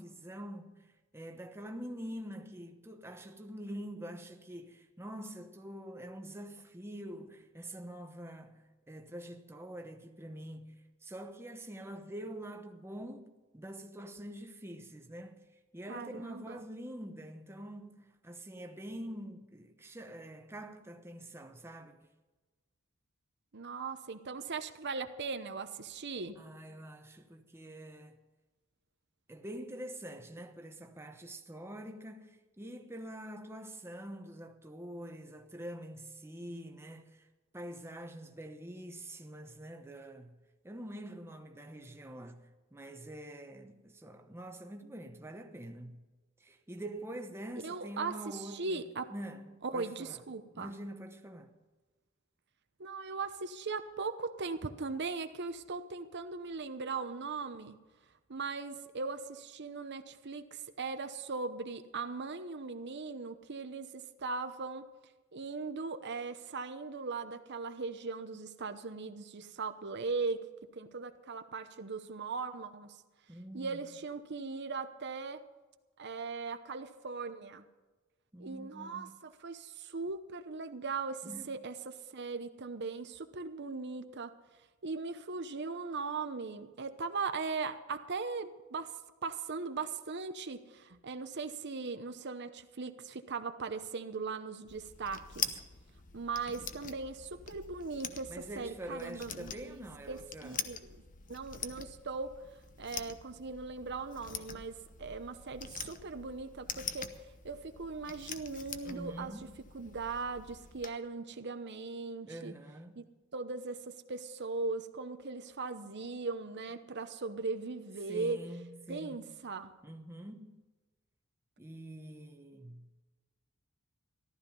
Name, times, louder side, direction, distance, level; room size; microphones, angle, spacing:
voice 1, 0.0-15.5 15.7-22.1 26.4-28.2 29.3-37.3 37.5-40.4 40.6-42.4 42.7-46.0 46.4-48.8 49.1-50.2 50.5-51.5 73.3-73.8 78.3-79.2 81.2-81.5 98.3-100.6 108.8-109.6 112.2-113.0 118.1-119.2 119.8-120.6 121.6-122.9, right 1 dB, 10° right, 1.0 m, -45 dB
voice 2, 15.9-16.6 23.5-26.4 47.6-49.1 49.6-50.7 52.8-57.8 58.3-64.8 65.3-70.4 70.7-73.0 73.5-75.4 76.0-77.6 78.4-84.3 84.8-88.9 89.2-95.4 96.1-100.8 101.3-102.3 102.8-107.1 107.4-109.3 109.7-112.5 113.0-113.1 113.3-118.4 118.9-119.7, right 4 dB, 55° right, 0.9 m, -39 dB
sound 1, 94.7-110.9, left 7 dB, 40° left, 1.0 m, -44 dB
14.5 x 12.5 x 5.4 m
head